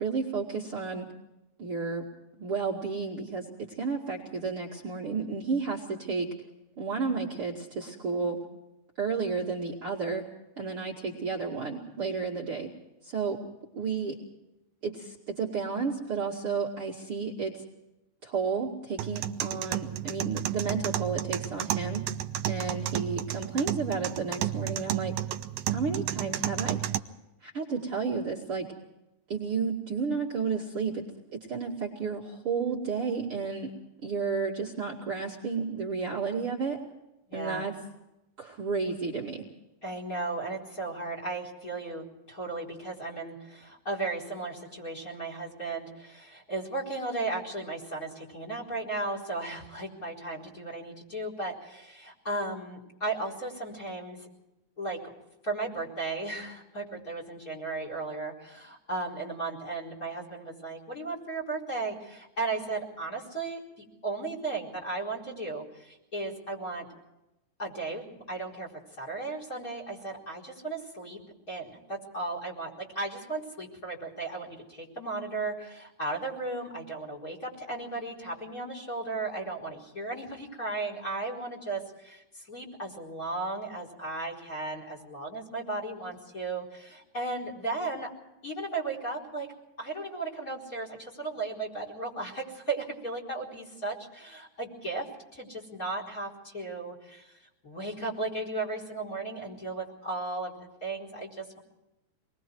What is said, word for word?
Really focus on your well-being because it's going to affect you the next morning. And he has to take one of my kids to school earlier than the other, and then I take the other one later in the day. So we, it's it's a balance, but also I see its toll taking on, I mean, the mental toll it takes on him, and he complains about it the next morning. I'm like, how many times have I had to tell you this? Like, if you do not go to sleep, it's, it's going to affect your whole day, and you're just not grasping the reality of it. And Yeah. that's crazy to me. I know, and it's so hard. I feel you totally because I'm in a very similar situation. My husband is working all day. Actually, my son is taking a nap right now, so I have like my time to do what I need to do. But um, I also sometimes, like for my birthday, my birthday was in January earlier um, in the month, and my husband was like, "What do you want for your birthday?" And I said, honestly, the only thing that I want to do is I want a day. I don't care if it's Saturday or Sunday. I said, I just want to sleep in. That's all I want. Like, I just want sleep for my birthday. I want you to take the monitor out of the room. I don't want to wake up to anybody tapping me on the shoulder. I don't want to hear anybody crying. I want to just sleep as long as I can, as long as my body wants to. And then, even if I wake up, like, I don't even want to come downstairs. I just want to lay in my bed and relax. Like, I feel like that would be such a gift to just not have to wake up like I do every single morning and deal with all of the things. I just,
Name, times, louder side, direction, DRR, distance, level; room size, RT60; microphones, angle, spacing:
voice 1, 0.0-1.1 1.6-2.0 2.4-6.3 6.8-8.4 9.0-10.3 10.6-12.7 13.0-13.4 13.8-14.2 14.8-17.6 18.2-22.0 22.5-25.2 25.7-26.8 27.4-28.7 29.3-31.0 31.3-33.7 34.0-36.8 37.3-37.7 38.4-39.4, right 5 dB, 40° right, -3 dB, 2.8 m, -32 dB
sound 1, 19.0-27.0, right 12 dB, 85° right, 2.8 m, -32 dB
voice 2, 37.3-37.7 39.8-54.3 54.8-55.1 55.4-66.9 67.6-68.7 69.0-88.1 88.4-89.5 89.8-101.6, right 3 dB, 20° left, 1 dB, 4.7 m, -35 dB
27.0 x 21.0 x 4.7 m, 0.94 s
omnidirectional pair, 4.2 m